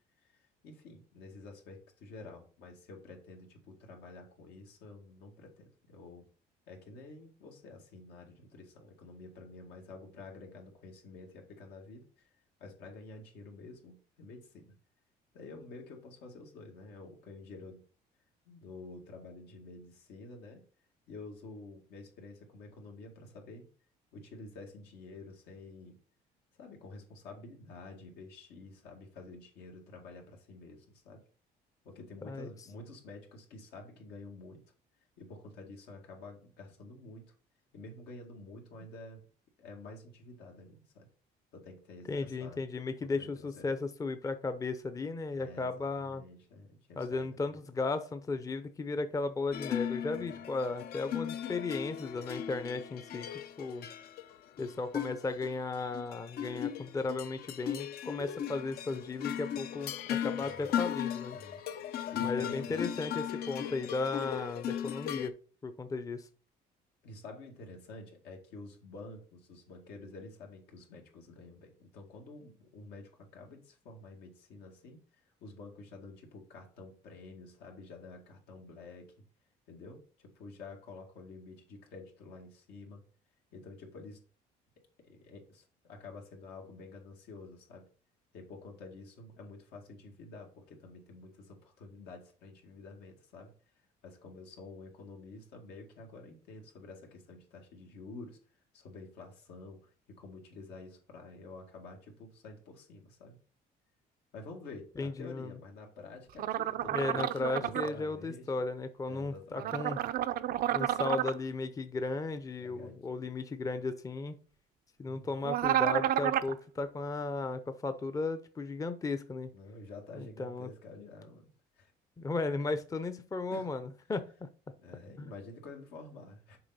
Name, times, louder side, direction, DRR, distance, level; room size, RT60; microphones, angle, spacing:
voice 1, 0.2-6.3 6.7-12.3 12.6-14.8 15.3-17.8 18.5-20.6 21.1-23.7 24.1-26.0 26.5-31.2 31.8-34.7 35.2-37.3 37.7-39.3 39.6-41.1 41.5-42.6 43.0-43.7 45.4-47.7 50.1-50.5 60.3-60.7 61.3-61.6 62.1-62.9 67.0-79.1 79.7-83.0 83.5-84.2 85.0-87.9 88.3-93.5 94.0-103.4 104.3-108.6 109.1-109.8 111.9-112.0 112.6-113.3 119.5-121.5 121.8-121.9 123.5-123.7 124.8-126.6, left 3 dB, 85° left, 2 dB, 2.1 m, -49 dB
voice 2, 42.1-46.2 47.0-53.3 53.6-53.9 54.6-61.4 62.2-65.3 65.6-66.3 105.0-105.6 106.9-110.0 110.7-114.3 115.0-119.5 120.1-120.7 122.2-124.5 125.2-125.3, left 3 dB, 20° left, 10 dB, 0.6 m, -35 dB
sound 1, 49.5-65.3, left 10 dB, 65° left, 0.7 m, -37 dB
sound 2, 106.4-107.9 109.6-111.3 115.4-116.5, right 12 dB, 60° right, 0.4 m, -30 dB
6.9 x 4.6 x 4.1 m, 0.39 s
cardioid pair, 110°, 17 cm